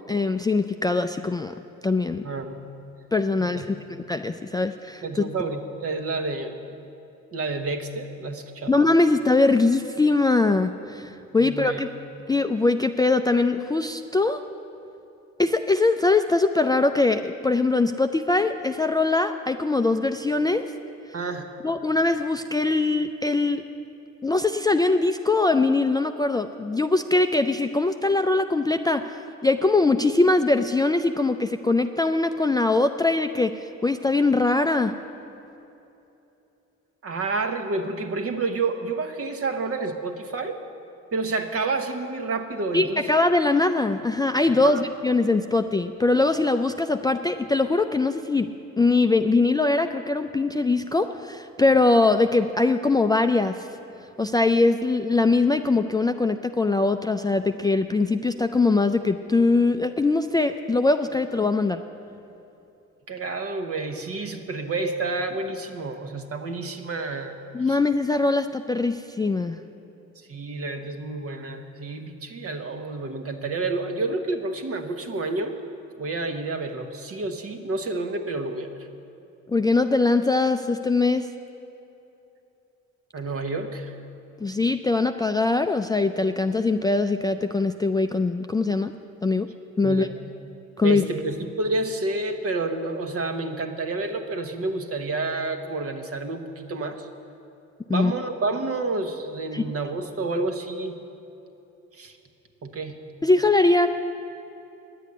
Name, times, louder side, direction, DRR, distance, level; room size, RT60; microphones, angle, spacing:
voice 1, 0.1-1.6 1.8-2.2 3.1-5.0 8.7-11.9 12.3-14.4 15.4-20.6 21.6-23.6 24.2-33.6 33.8-34.9 42.7-48.5 48.8-53.7 54.2-61.8 67.5-69.6 79.5-81.3 84.4-88.9 89.2-89.5 89.8-90.1 90.8-91.0 97.9-98.1 99.5-99.6 103.2-104.0, left 3 dB, 15° left, 7 dB, 0.3 m, -22 dB
voice 2, 2.2-2.7 3.5-3.9 5.0-6.7 7.3-8.8 11.4-11.8 21.1-21.5 37.0-40.6 41.1-43.1 44.6-44.8 63.1-67.4 67.7-67.8 70.2-75.6 76.0-78.9 83.1-84.0 89.8-90.1 90.8-97.1 97.9-101.0 101.9-102.2 102.6-103.0, right 3 dB, 50° right, 7 dB, 1.1 m, -29 dB
10.0 x 8.1 x 9.5 m, 2.9 s
cardioid pair, 90°, 30 cm